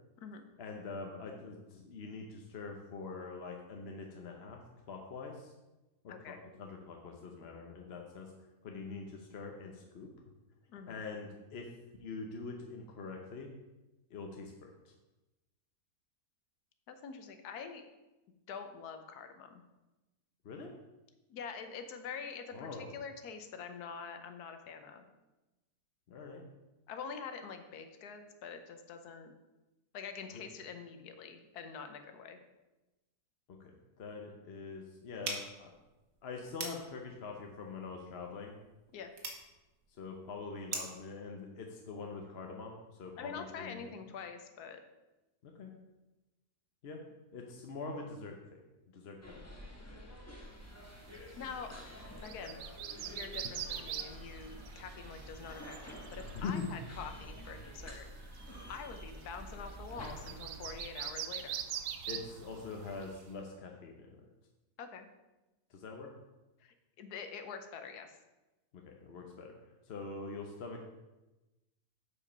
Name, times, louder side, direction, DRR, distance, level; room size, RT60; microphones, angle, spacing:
voice 1, 0.6-4.6 4.9-5.5 6.0-8.3 8.6-10.1 10.9-11.7 12.0-13.5 14.1-14.9 20.4-20.7 22.5-23.0 26.1-26.4 30.3-30.4 33.5-35.7 36.2-38.5 40.0-43.8 45.4-45.7 46.8-47.0 47.3-48.6 48.9-49.6 56.3-56.7 62.1-64.1 65.7-66.1 68.7-69.5 69.8-70.8, left 4 dB, 50° left, 1 dB, 0.9 m, -44 dB
voice 2, 6.1-6.4 10.7-11.0 16.9-17.8 18.5-19.6 21.3-25.0 26.9-29.3 29.9-32.4 38.9-39.1 43.1-44.8 51.3-51.7 52.2-52.6 53.0-58.1 58.7-61.6 64.8-65.1 66.6-68.2, left 6 dB, 75° left, 7 dB, 1.3 m, -45 dB
sound 1, 35.2-41.1, right 3 dB, 85° right, 1.8 m, -45 dB
sound 2, 49.2-60.8, equal, 10° left, 1.0 m, -49 dB
sound 3, 50.8-63.3, right 9 dB, 65° right, 0.9 m, -45 dB
7.4 x 5.0 x 5.5 m, 1.1 s
omnidirectional pair, 1.7 m